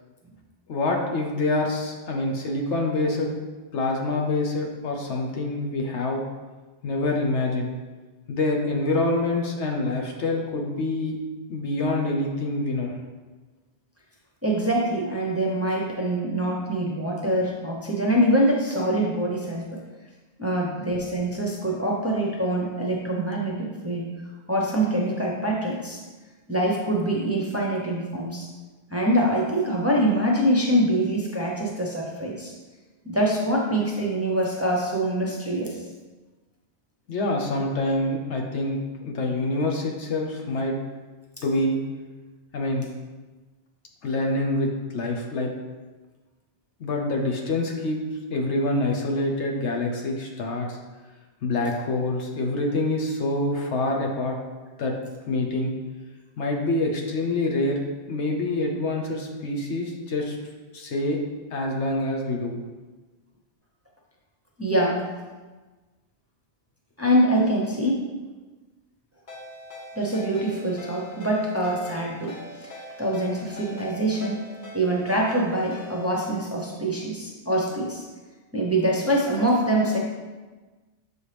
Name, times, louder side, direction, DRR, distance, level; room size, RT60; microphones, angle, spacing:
voice 1, 0.7-3.3 3.7-6.2 6.8-7.7 8.3-11.2 11.5-12.9 37.1-40.7 41.4-41.8 42.5-42.9 44.0-45.5 46.8-48.0 48.3-50.8 51.4-54.4 54.8-54.9 55.3-55.7 56.4-57.8 58.1-60.4 60.7-61.2 61.5-62.6, left 2 dB, 80° left, 1 dB, 1.2 m, -26 dB
voice 2, 14.4-19.8 20.4-24.1 24.5-26.0 26.5-28.5 28.9-32.5 33.0-35.8 64.6-65.1 67.0-68.1 70.0-72.7 73.0-74.4 74.7-78.1 78.5-80.0, right 1 dB, 15° right, -3 dB, 0.6 m, -24 dB
Ringtone, 69.3-76.1, equal, 60° left, 1.7 m, -42 dB
6.9 x 4.4 x 3.3 m, 1.3 s
omnidirectional pair, 1.2 m